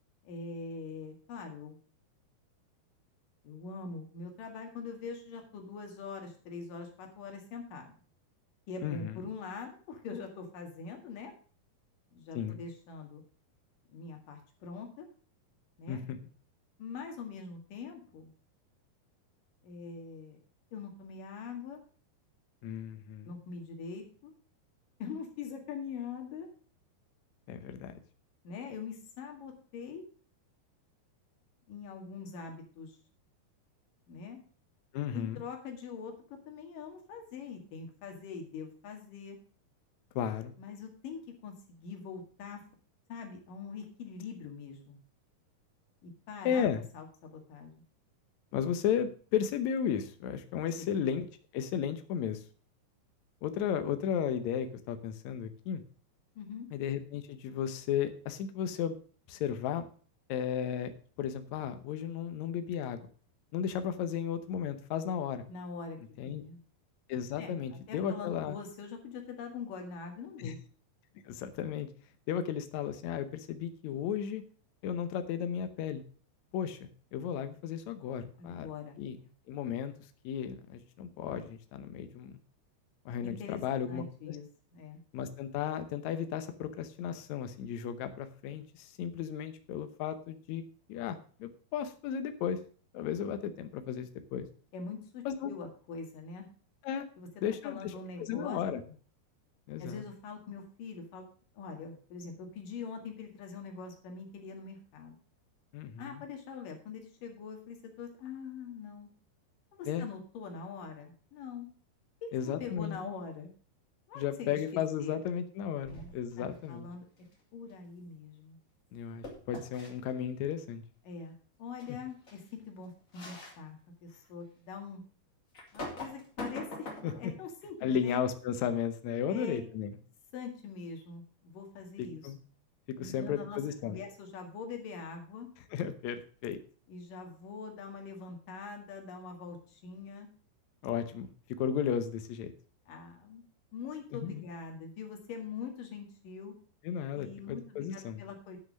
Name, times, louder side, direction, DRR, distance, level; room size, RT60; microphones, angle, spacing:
voice 1, 0.2-1.8 3.4-7.9 8.7-11.3 12.1-13.2 13.9-15.1 15.8-16.0 16.8-18.3 19.6-20.4 20.7-21.8 23.2-24.3 25.0-26.5 28.4-30.0 31.7-33.0 34.1-34.4 35.1-39.4 40.6-42.6 43.1-45.0 46.0-46.7 46.9-47.8 50.8-50.9 56.4-56.7 65.5-66.6 67.4-67.5 67.9-70.6 78.4-79.3 83.2-83.6 83.9-84.4 84.7-85.0 94.7-96.5 97.2-97.3 97.6-98.6 99.8-101.3 101.5-105.2 106.0-109.1 109.7-111.7 112.2-113.5 114.1-115.2 115.9-117.1 117.5-118.6 121.0-125.0 125.7-126.9 127.2-128.2 129.3-129.6 130.3-132.3 133.0-135.5 136.9-140.3 142.9-143.4 143.7-146.5 147.0-148.6, left 5 dB, 60° left, 3 dB, 3.4 m, -43 dB
voice 2, 8.8-9.2 12.3-12.6 15.9-16.2 22.6-23.3 27.5-28.0 34.9-35.4 40.1-40.5 46.4-46.8 48.5-51.3 51.5-52.4 53.4-55.8 56.7-59.0 59.3-59.9 60.3-60.9 61.2-63.1 63.5-65.5 66.2-66.4 67.1-68.6 70.4-70.5 71.2-71.9 72.3-74.4 74.8-76.0 76.5-78.7 79.0-79.2 79.5-79.9 80.2-82.4 83.0-84.4 85.1-90.6 90.9-92.6 92.9-94.5 95.2-95.5 96.8-97.0 97.4-97.9 98.2-98.8 99.7-100.0 105.7-106.2 109.8-110.1 112.3-113.0 114.1-116.9 118.9-120.8 121.9-122.0 127.0-127.3 127.8-129.9 132.0-132.4 133.0-134.0 135.7-136.6 140.8-141.3 141.6-142.5 144.1-144.4 146.8-148.2, left 8 dB, 80° left, 9 dB, 1.6 m, -34 dB
sound 1, 115.9-116.3 119.2-119.9 121.8-121.9 122.3-122.4 123.1-123.6 124.1-124.2 125.5-127.3, left 1 dB, 25° left, 2.1 m, -42 dB
10.5 x 6.4 x 6.3 m, 0.41 s
omnidirectional pair, 4.5 m